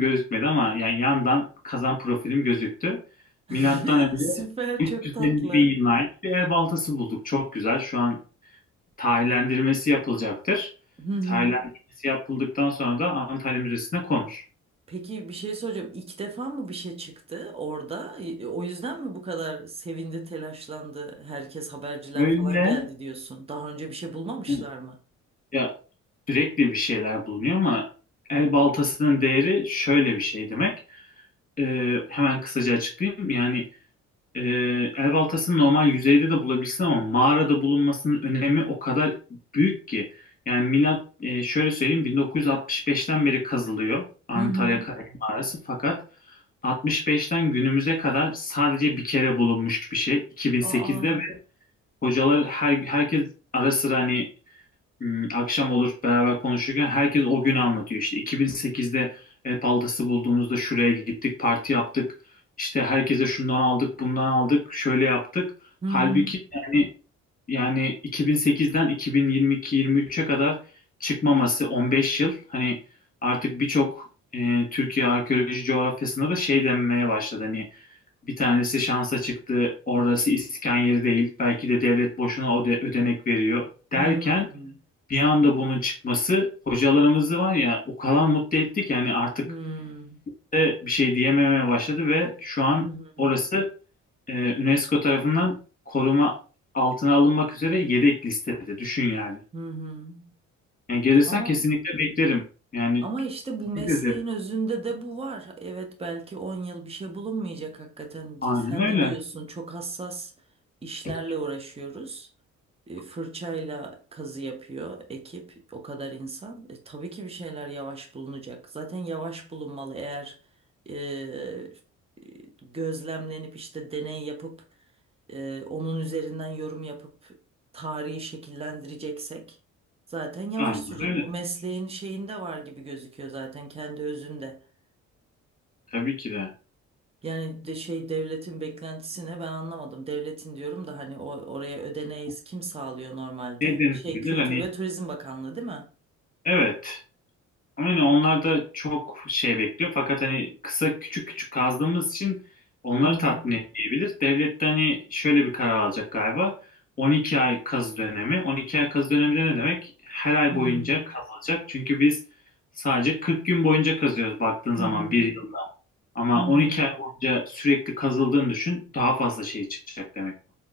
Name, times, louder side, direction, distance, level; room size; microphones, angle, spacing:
voice 1, 0.0-3.0 3.5-4.3 4.8-4.9 5.2-8.2 9.0-10.7 11.3-11.6 12.0-14.4 22.1-22.9 24.5-24.6 25.5-25.7 26.3-27.9 28.3-31.0 31.6-33.6 34.3-39.1 39.5-44.0 44.3-44.8 45.2-46.0 46.6-51.4 52.0-53.3 53.5-54.3 54.5-54.6 55.0-62.1 62.6-65.5 65.9-66.9 67.5-70.6 71.0-72.8 73.2-74.1 74.3-77.8 78.4-84.4 85.1-89.5 90.5-92.9 93.2-93.7 94.3-95.5 95.9-96.4 96.7-99.4 100.9-102.4 102.7-103.0 103.7-104.1 108.4-109.1 111.0-111.2 130.6-131.2 135.9-136.5 143.6-144.6 146.4-147.0 147.8-152.4 152.8-156.5 157.0-162.2 162.8-165.7 166.1-170.3, left 2 dB, 30° left, 1.5 m, -24 dB
voice 2, 3.5-5.7 11.0-11.6 14.9-25.0 44.3-44.9 50.6-51.2 65.8-66.3 83.9-84.7 89.5-90.2 92.8-93.4 99.5-100.3 101.2-101.6 103.0-110.3 110.8-112.3 112.9-120.4 120.9-121.8 122.2-124.6 125.3-127.4 127.7-129.6 130.1-134.6 137.2-145.9 153.0-153.4 160.5-161.0 164.8-165.4 166.3-166.8, right 3 dB, 20° right, 0.7 m, -34 dB
3.6 x 2.8 x 2.4 m
cardioid pair, 90°, 30 cm